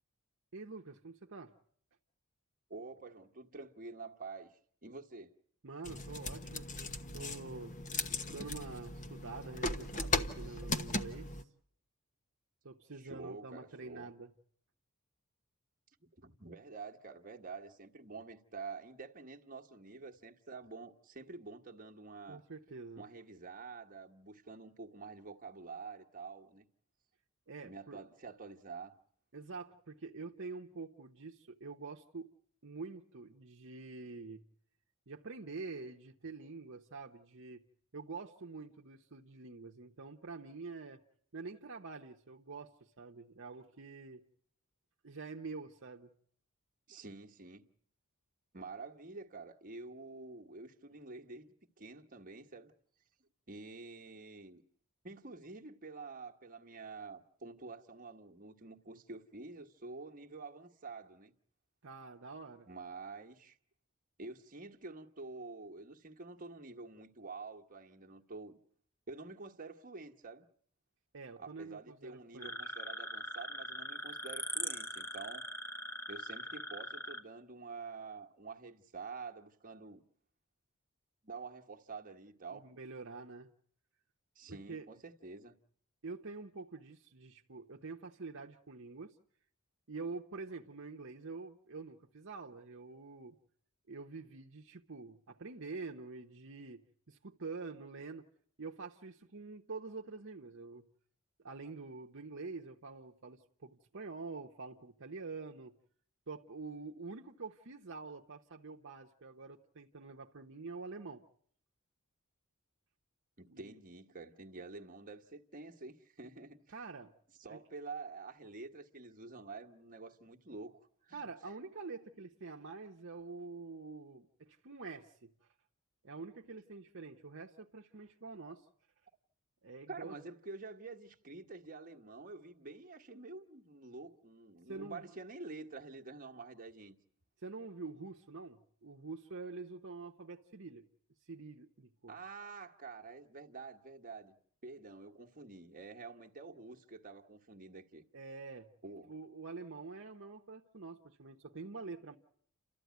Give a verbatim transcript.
Ei, Lucas, como você tá? Opa, João, tudo tranquilo, na paz. E você? Mano, tô ótimo. Tô dando uma estudada, revisada no inglês. Tô precisando Show, dar uma cara, show. treinada. Verdade, cara, verdade. É sempre bom a gente estar, independente do nosso nível, é sempre tá bom, sempre bom estar dando Com uma, certeza. uma revisada, buscando um pouco mais de vocabulário e tal, né? É, Me por- atua- se atualizar. exato, porque eu tenho um pouco disso. Eu gosto muito de, de aprender, de ter língua, sabe? De, eu gosto muito do estudo de línguas. Então, pra mim, é, não é nem trabalho isso. Eu gosto, sabe? É algo que já é meu, sabe? Sim, sim. Maravilha, cara. Eu, eu estudo inglês desde pequeno também, sabe? E, inclusive, pela, pela minha pontuação lá no, no último curso que eu fiz, eu sou nível avançado, né? Tá, da hora. Mas eu sinto que eu não tô, eu não sinto que eu não tô num nível muito alto ainda, não tô, eu não me considero fluente, sabe? É, eu também não me Apesar de ter considero um nível fluente. considerado avançado, mas eu não me considero fluente. Então, eu sempre que posso, eu tô dando uma, uma revisada, buscando dar uma reforçada ali e tal. Melhorar, né? Sim, com Porque certeza. eu tenho um pouco disso, de tipo, eu tenho facilidade com línguas, e eu, por exemplo, meu inglês eu, eu nunca fiz aula, eu, eu vivi de, tipo, aprendendo e de escutando, lendo, e eu faço isso com todas as outras línguas. Eu, além do, do inglês, eu falo, falo um pouco de espanhol, falo um pouco de italiano. Tô- o, o único que eu fiz aula para saber o básico e agora eu tô tentando levar por mim é o alemão. Entendi, cara, entendi. Alemão deve ser tenso, hein? Cara, é Só que pela as letras que eles usam lá é um negócio muito louco. Cara, a única letra que eles têm a mais é o. É tipo um S. É a única que eles têm diferente. O resto é praticamente igual ao nosso. É Cara, igual. mas é porque eu já vi as escritas de alemão, eu vi bem e achei meio louco. Você Não não, parecia nem letra, as letras normais da gente. você não viu o russo, não? O russo é- eles usam o alfabeto cirílico. Cirílico. Ah, cara, é verdade, verdade. Perdão, eu confundi. É realmente é o russo que eu tava confundindo aqui. É. O, O, o alemão é a mesma coisa que o nosso, praticamente. Só tem uma letra.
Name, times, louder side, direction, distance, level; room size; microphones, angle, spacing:
voice 1, 0.5-1.5 5.6-7.8 8.3-11.3 12.6-14.3 22.3-23.1 27.5-28.0 29.3-32.3 32.6-34.4 35.1-37.6 37.9-41.0 41.3-44.2 45.0-46.1 61.8-62.7 71.1-72.7 82.5-83.5 84.7-84.9 86.0-89.1 89.9-93.3 93.9-98.3 98.6-100.8 101.4-105.7 106.3-111.2 113.5-113.8 116.7-117.2 117.5-117.6 121.1-125.5 126.0-128.7 129.6-130.2 134.7-135.0 137.4-140.9 141.3-142.1 148.1-148.7 149.1-152.2, right 4 dB, 60° right, 1.0 m, -46 dB
voice 2, 2.7-5.3 12.9-14.1 16.0-22.4 23.0-26.6 27.6-29.0 46.9-47.6 48.5-52.7 53.5-54.6 55.0-61.3 62.7-63.6 64.2-68.6 69.1-70.5 71.4-75.5 76.1-80.0 81.2-82.7 84.3-85.5 113.4-116.7 117.4-121.3 129.9-137.0 142.1-144.4 144.6-148.0 148.8-149.1, right 4 dB, 40° right, 1.4 m, -48 dB
sound 1, 5.8-11.4, left 2 dB, 35° left, 1.1 m, -38 dB
sound 2, 72.4-77.2, left 1 dB, 10° left, 1.1 m, -41 dB
30.0 x 13.5 x 9.4 m
head